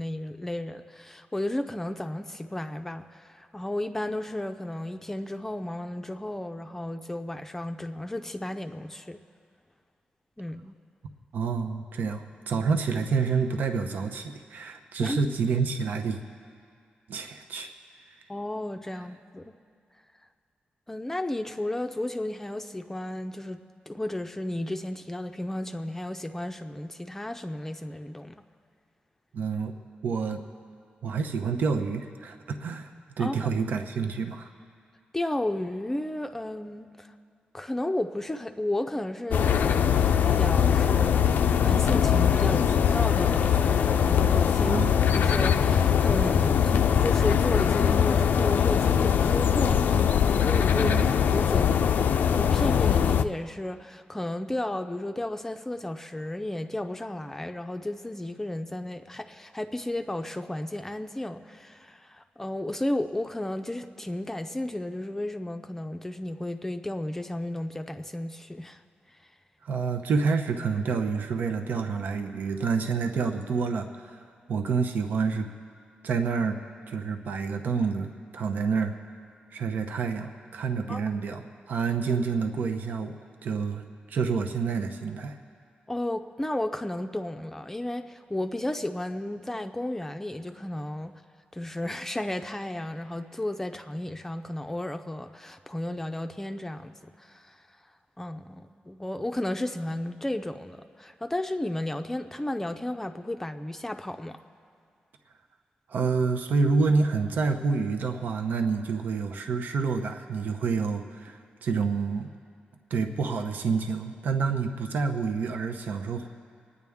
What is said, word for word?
那一类人，我就是可能早上起不来吧，然后我一般都是可能一天之后忙完了之后，然后就晚上只能是七八点钟去。嗯，哦，这样，早上起来健身不代表早起，只是几点起来就几点去。哦，这样子。嗯，那你除了足球，你还有喜欢就是或者是你之前提到的乒乓球，你还有喜欢什么其他什么类型的运动吗？嗯，我我还喜欢钓鱼，对钓鱼哦，感兴趣吗？钓鱼，嗯，可能我不是很，我可能是那种比较是呃性情比较有频道的那个心理，就是嗯，就是做了一些运动之后会有自己的收获，所以我对于这种呃片面的理解是，可能钓，比如说钓个三四个小时也钓不上来，然后就自己一个人在那，还还必须得保持环境安静。呃，我所以我，我可能就是挺感兴趣的，就是为什么可能就是你会对钓鱼这项运动比较感兴趣？呃，最开始可能钓鱼是为了钓上来鱼，但现在钓的多了，我更喜欢是在那儿就是摆一个凳子，躺在那儿晒晒太阳，看着别人钓，安安静静的过一下午，就这是我现在的心态。哦，那我可能懂了，因为我比较喜欢在公园里，就可能就是晒晒太阳，然后坐在长椅上，可能偶尔和朋友聊聊天这样子。嗯，我我可能是喜欢这种的。然后，但是你们聊天，他们聊天的话，不会把鱼吓跑吗？呃，所以如果你很在乎鱼的话，那你就会有失失落感，你就会有这种对不好的心情。但当你不在乎鱼而享受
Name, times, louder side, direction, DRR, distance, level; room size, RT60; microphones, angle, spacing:
voice 1, 0.0-9.2 10.4-10.8 15.0-15.3 18.3-19.5 20.9-28.4 33.2-33.5 35.1-37.1 37.5-51.0 51.3-52.1 52.3-68.8 80.9-81.1 85.9-91.2 91.5-97.6 98.2-104.4, left 1 dB, 10° left, 7 dB, 0.5 m, -33 dB
voice 2, 11.3-16.2 17.1-17.7 29.3-29.7 30.0-30.4 31.0-32.9 33.2-34.5 44.6-45.0 50.8-51.1 69.6-74.2 74.5-75.5 76.0-76.6 76.9-79.0 79.5-83.8 84.1-85.4 105.9-112.3 112.9-116.3, right 5 dB, 75° right, 5 dB, 0.8 m, -28 dB
sound 1, 39.3-53.2, left 8 dB, 75° left, 0.4 m, -22 dB
27.0 x 9.7 x 3.6 m, 2.2 s
wide cardioid pair, 110°, 3 cm